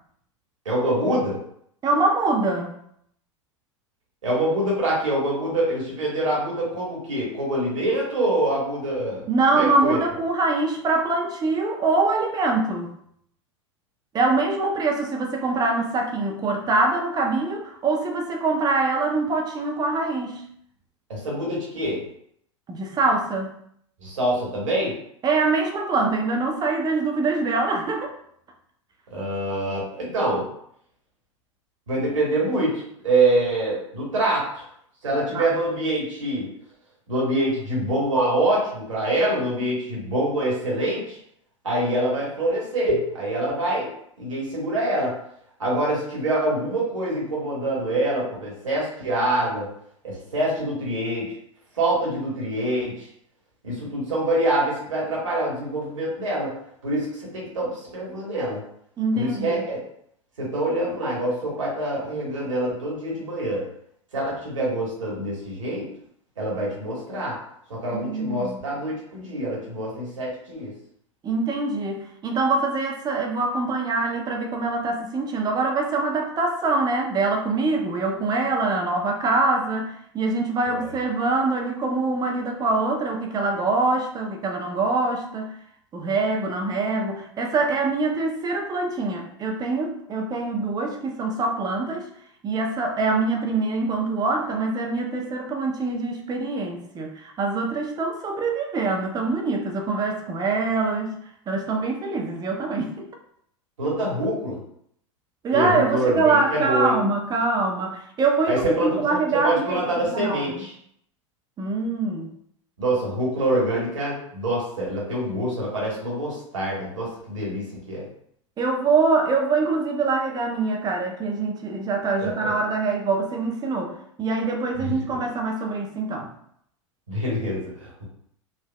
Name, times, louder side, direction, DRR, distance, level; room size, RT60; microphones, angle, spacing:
voice 1, 0.6-1.4 4.2-9.2 9.5-10.0 21.1-22.0 24.0-24.9 29.1-30.4 31.9-34.6 35.0-36.4 37.1-41.2 41.6-43.9 44.2-45.1 45.6-49.7 50.0-51.3 51.8-52.9 53.6-56.5 56.8-58.6 59.1-59.8 60.4-63.6 64.1-65.9 66.4-67.3 67.7-70.7 80.7-80.9 103.8-104.6 105.5-106.9 108.5-109.0 109.3-110.7 112.8-118.0 122.2-122.5 124.8-125.0 127.1-128.0, right 1 dB, 75° right, -4 dB, 1.5 m, -25 dB
voice 2, 1.8-2.7 9.3-12.9 14.1-20.4 22.7-23.6 25.2-28.1 35.3-35.5 59.0-59.7 67.9-68.6 71.2-85.5 85.9-92.1 92.4-101.1 101.5-103.1 105.4-110.7 111.6-112.3 118.6-126.3, right 3 dB, 25° right, 1 dB, 0.7 m, -24 dB
4.3 x 2.5 x 2.3 m, 0.70 s
figure-of-eight pair, 85°, 16 cm